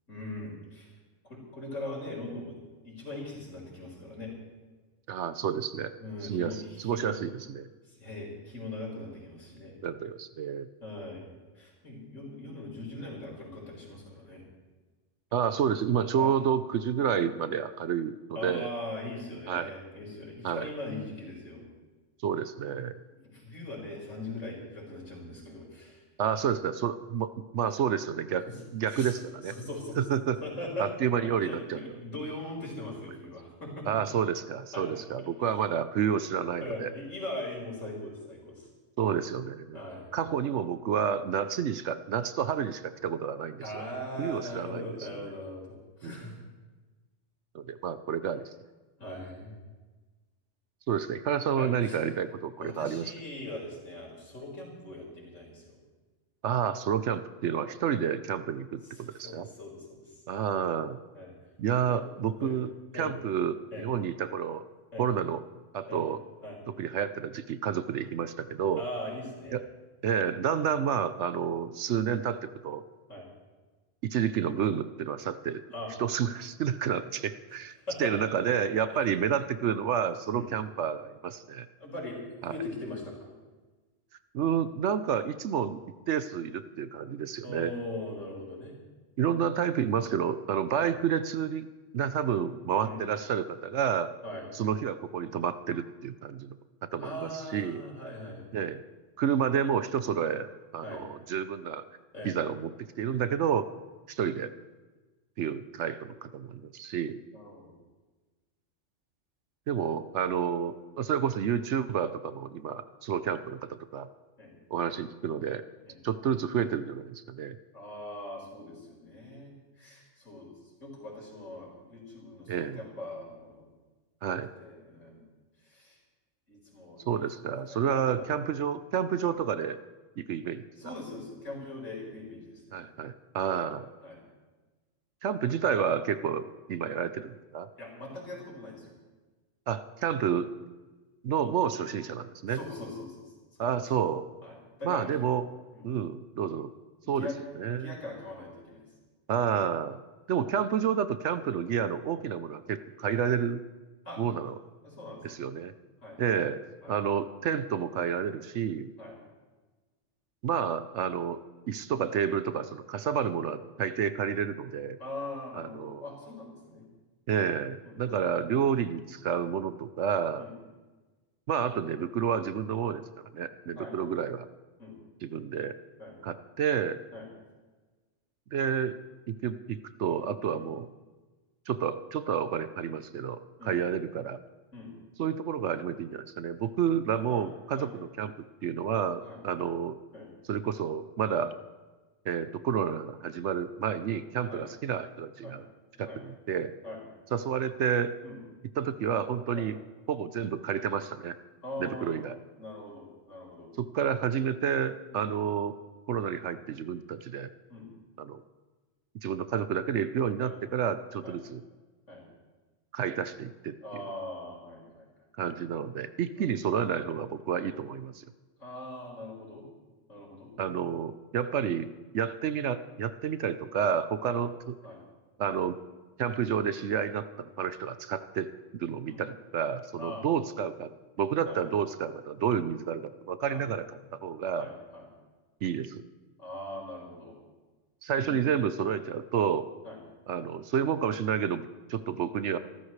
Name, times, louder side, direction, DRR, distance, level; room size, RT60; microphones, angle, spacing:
voice 1, 0.1-0.9 1.2-2.6 2.8-4.3 6.0-7.2 7.9-9.8 10.8-14.4 16.2-16.3 18.3-21.7 23.2-26.0 28.4-28.6 28.9-29.2 29.4-30.0 30.4-33.9 34.7-34.9 36.6-38.7 39.7-40.1 43.6-46.3 49.0-49.6 51.6-52.0 52.6-55.8 58.9-60.1 61.1-61.3 61.9-62.0 62.4-62.6 62.9-63.1 63.7-63.9 64.9-65.1 65.9-66.0 66.4-66.6 68.7-69.6 73.1-73.2 75.7-75.9 77.9-78.3 78.9-79.0 80.3-80.5 81.8-83.3 87.4-88.8 90.7-90.9 92.2-92.4 92.8-93.0 94.2-94.4 97.0-98.4 100.8-101.0 102.1-102.3 107.3-107.7 114.4-114.6 115.8-116.0 117.7-120.5 120.8-123.6 124.6-125.3 125.6-126.0 126.5-127.0 127.7-128.4 129.2-129.3 130.8-132.8 133.5-133.7 134.0-134.2 135.4-135.5 137.8-138.9 142.5-143.3 143.6-143.8 144.4-145.2 145.7-145.9 147.0-147.4 147.7-148.9 154.0-154.2 154.8-155.4 156.0-156.2 156.8-157.2 159.0-159.2 165.0-166.8 167.8-168.4 170.4-170.5 173.7-174.2 174.8-175.0 176.0-176.2 177.1-177.3 180.5-180.7 183.6-183.8 184.7-184.9 187.3-187.5 187.7-187.9 189.2-189.4 190.1-190.3 191.3-191.4 194.1-194.2 194.5-194.7 195.4-195.6 196.0-196.2 196.8-197.0 198.2-198.4 199.5-199.7 201.6-202.2 202.6-203.7 205.1-205.2 207.7-207.9 210.4-210.5 211.2-211.4 212.1-212.2 213.8-215.1 216.4-216.6 218.6-219.6 220.1-220.5 224.2-224.4 224.8-225.0 229.1-229.2 230.0-230.3 231.4-231.6 233.5-233.7 234.5-235.1 236.4-237.4 238.2-238.6 239.8-240.0, left 1 dB, 75° left, -2 dB, 5.2 m, -41 dB
voice 2, 5.1-5.9 6.2-7.7 9.8-10.7 15.3-18.7 19.5-19.7 20.4-20.7 22.2-22.9 26.2-28.5 28.7-29.5 30.0-30.4 30.8-31.8 33.9-36.9 39.0-39.8 40.1-43.8 44.2-44.9 46.0-46.1 47.5-48.5 50.9-53.1 56.4-59.5 60.3-61.0 61.6-64.6 65.0-65.4 65.7-66.2 66.8-68.8 69.5-69.6 70.0-72.8 74.0-75.6 76.0-81.7 82.4-82.5 84.3-87.7 89.2-91.7 91.9-94.1 94.5-96.6 96.9-97.8 98.5-98.8 99.2-101.8 102.2-102.7 103.0-103.7 104.1-104.5 105.4-107.2 109.7-114.1 114.7-115.6 116.0-117.6 122.5-122.8 124.2-124.5 127.1-129.8 130.2-130.9 132.7-133.9 135.2-137.7 139.7-140.5 141.2-142.6 143.6-144.3 144.8-145.4 145.8-146.7 147.1-147.3 147.6-147.9 149.3-150.0 150.3-153.6 154.2-154.6 155.2-155.7 156.2-156.6 156.9-158.9 160.4-161.4 161.7-165.0 165.5-166.0 167.3-170.5 171.5-173.0 173.3-174.5 175.2-175.8 176.2-177.0 178.5-179.0 179.3-180.9 181.7-184.4 185.2-188.3 188.6-190.0 190.5-191.5 192.3-195.6 196.0-196.7 197.3-198.2 198.8-199.8 200.1-201.4 201.8-202.4 203.8-205.8 206.1-207.5 208.2-208.4 209.2-211.6 212.9-213.8 215.4-218.1 220.6-221.9 222.1-224.8 225.4-225.8 226.2-230.9 231.2-233.9 234.2-234.7 235.6-236.0 238.0-239.7 240.3-242.6, right 8 dB, 70° right, 12 dB, 0.9 m, -30 dB
26.5 x 14.0 x 3.2 m, 1.3 s
omnidirectional pair, 1.3 m